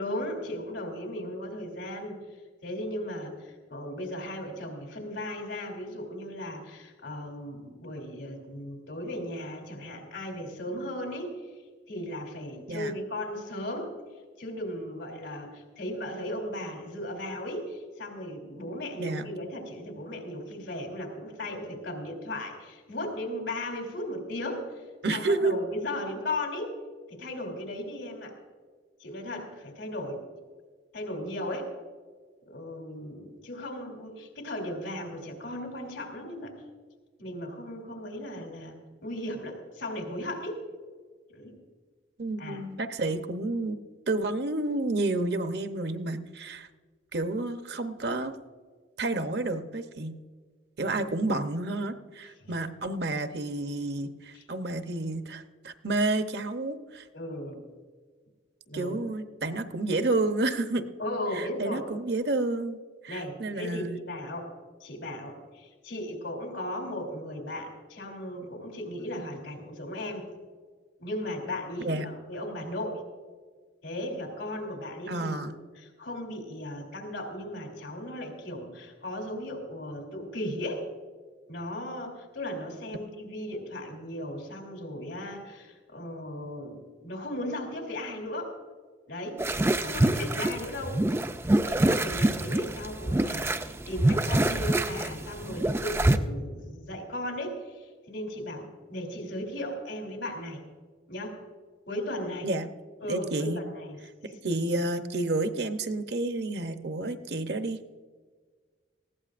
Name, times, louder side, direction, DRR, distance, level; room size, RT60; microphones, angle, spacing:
voice 1, 0.0-2.2 2.6-11.4 11.9-13.9 14.4-24.8 25.1-26.7 27.1-28.4 29.0-30.2 30.9-31.7 32.5-36.5 37.2-38.7 39.0-40.6 41.3-41.6 42.4-42.6 50.8-51.0 52.4-52.5 54.3-54.4 57.1-57.6 58.7-59.0 61.0-61.8 63.1-64.5 64.8-70.3 71.0-73.0 73.8-80.9 81.5-88.6 89.1-89.4 89.7-91.0 91.6-100.6 101.1-101.4 101.9-102.5 103.0-104.0, left 1 dB, 80° left, 2 dB, 3.1 m, -36 dB
voice 2, 25.0-25.5 42.2-43.8 44.1-46.7 47.1-48.4 49.0-50.2 50.8-57.1 58.7-60.8 61.3-62.8 63.0-64.0 71.8-72.1 75.1-75.5 102.4-102.7 103.1-103.6 104.4-107.8, right 2 dB, 60° right, 8 dB, 0.8 m, -30 dB
sound 1, 89.4-96.2, right 1 dB, 15° right, 0.4 m, -25 dB
19.5 x 15.5 x 2.5 m, 1.5 s
head